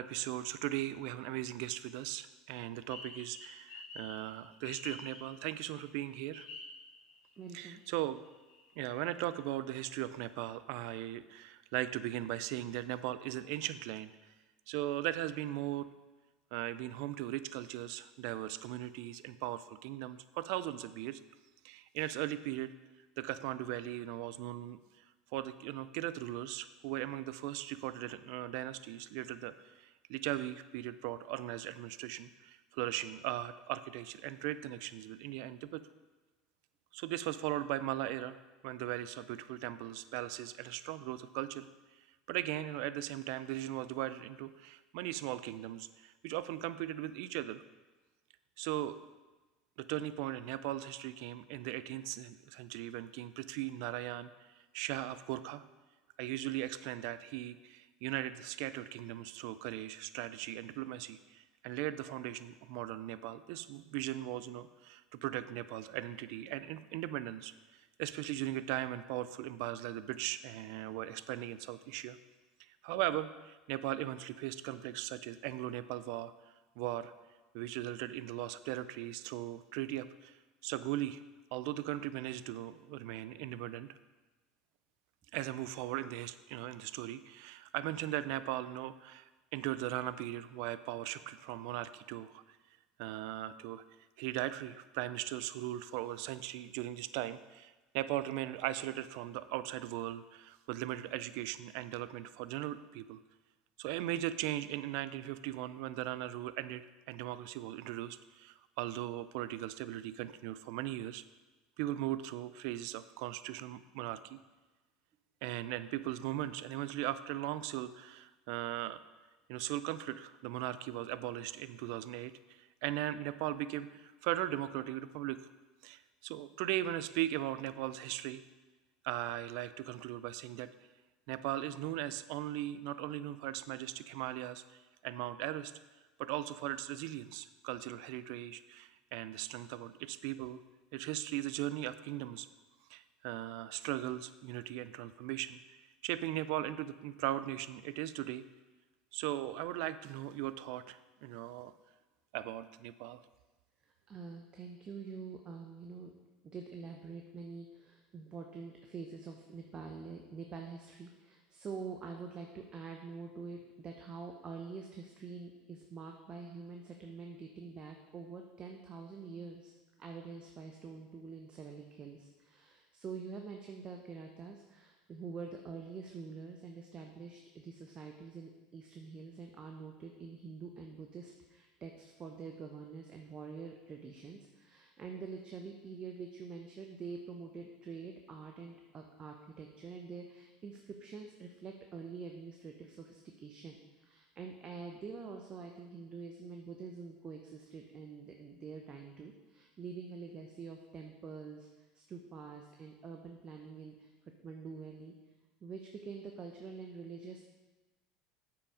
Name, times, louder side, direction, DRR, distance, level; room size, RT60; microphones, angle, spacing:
voice 1, 0.0-6.5 7.5-8.2 8.8-14.3 14.7-15.9 16.5-21.2 21.6-22.7 23.2-24.8 25.3-35.8 36.9-41.7 42.3-47.6 48.6-49.0 49.8-54.5 54.7-55.6 56.2-72.2 72.8-76.3 76.8-77.1 77.5-80.4 80.6-81.2 81.5-83.9 85.3-92.4 93.0-93.8 94.2-103.2 103.8-111.2 111.8-114.4 115.4-119.0 119.5-125.4 125.8-128.4 129.0-130.7 131.3-134.6 135.0-135.7 136.2-140.6 140.9-142.5 142.9-145.6 146.0-148.5 149.1-151.7 152.3-153.2, right 14 dB, 70° right, 15 dB, 0.4 m, -38 dB
sound 1, 2.9-5.7 6.3-7.4 7.7-7.8 8.2-9.3, left 3 dB, 75° left, 2.1 m, -49 dB
voice 2, 7.4-7.8 154.1-156.1 156.4-169.7 170.0-204.1 204.4-205.1 205.6-207.4, right 5 dB, 35° right, 2 dB, 0.9 m, -46 dB
8.5 x 5.8 x 5.1 m, 1.2 s
supercardioid pair, 95°, 3 cm